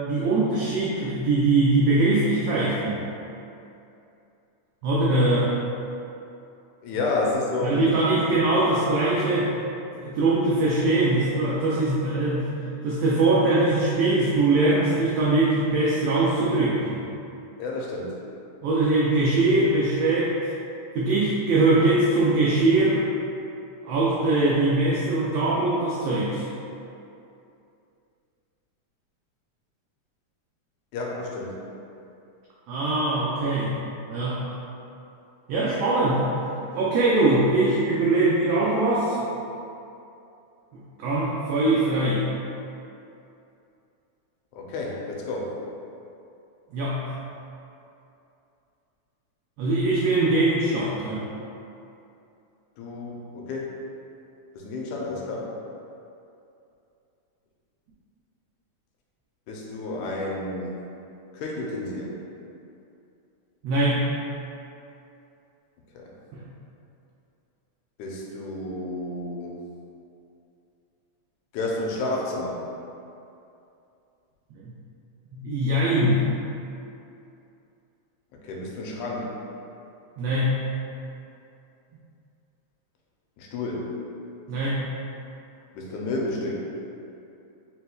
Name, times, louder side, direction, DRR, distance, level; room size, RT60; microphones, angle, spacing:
voice 1, 0.0-3.0 4.8-5.5 7.6-9.5 9.9-12.5 12.8-17.0 18.6-20.3 20.9-23.0 23.8-26.4 32.7-33.7 34.1-34.4 35.5-36.3 36.7-39.2 41.0-42.2 46.7-47.1 49.6-51.2 63.6-64.0 66.3-66.4 74.6-74.7 75.3-76.2 80.2-80.6 84.5-84.9, right 2 dB, 85° right, -6 dB, 1.4 m, -22 dB
voice 2, 6.8-8.1 17.6-18.1 30.9-31.6 44.5-45.5 52.8-53.8 54.6-55.5 59.5-60.8 61.3-62.2 66.0-66.1 68.0-69.5 71.5-72.6 78.3-79.3 83.4-84.0 85.7-86.6, left 2 dB, 80° left, -2 dB, 2.0 m, -30 dB
4.3 x 4.2 x 2.3 m, 2.7 s
omnidirectional pair, 3.4 m